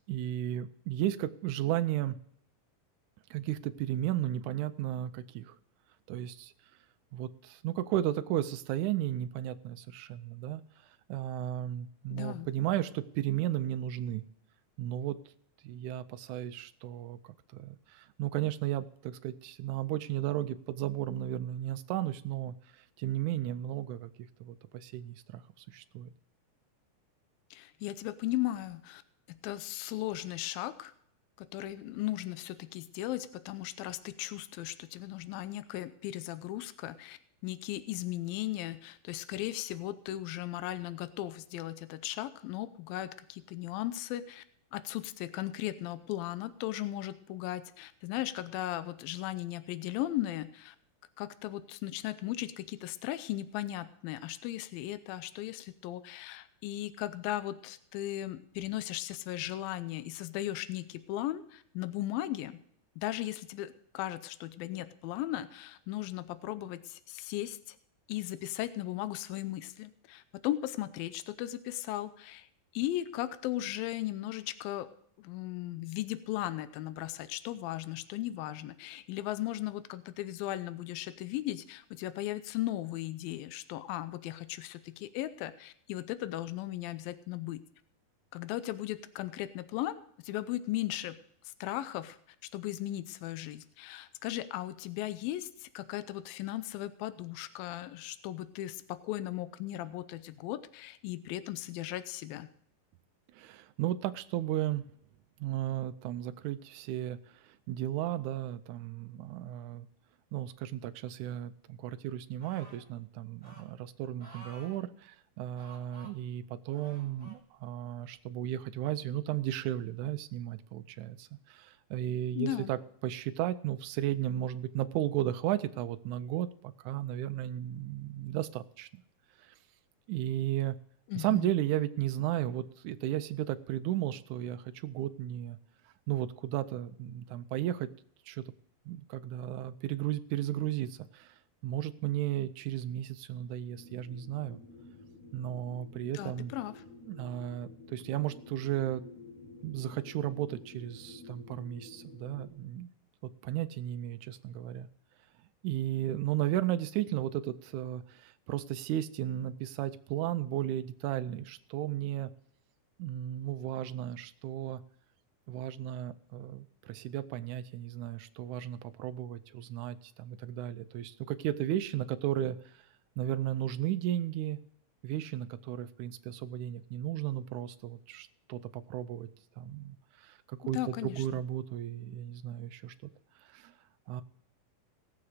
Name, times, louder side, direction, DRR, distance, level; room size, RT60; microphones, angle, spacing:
voice 1, 0.1-2.2 3.3-5.6 6.1-6.5 7.1-10.6 11.1-14.2 14.8-15.2 15.6-22.5 23.0-26.1 103.3-104.8 105.4-109.9 110.3-129.0 129.4-129.6 130.1-130.8 131.2-135.6 136.1-137.9 138.3-138.4 138.9-141.3 141.6-144.6 145.3-146.5 147.0-149.0 149.6-152.9 153.4-154.9 155.6-162.3 163.0-164.8 165.5-172.6 173.2-174.6 175.0-179.3 179.6-183.0 183.5-183.7 184.1-184.2, right 13 dB, 80° right, 9 dB, 1.7 m, -34 dB
voice 2, 12.1-12.5 27.5-29.0 29.3-30.9 31.4-44.4 44.7-50.8 51.2-62.6 63.0-67.8 68.1-72.5 72.7-74.9 75.2-87.6 88.3-91.2 91.5-92.2 92.5-102.5 122.4-122.7 131.1-131.5 146.1-146.8 180.7-181.4, left 14 dB, 80° left, 12 dB, 2.5 m, -37 dB
sound 1, 112.4-112.9 113.4-113.7 114.2-114.8 115.5-116.1 116.7-117.4 118.1-118.2, right 2 dB, 5° left, 1.9 m, -53 dB
sound 2, 143.8-152.5, left 3 dB, 60° left, 3.2 m, -51 dB
18.0 x 7.0 x 5.0 m, 0.67 s
omnidirectional pair, 4.2 m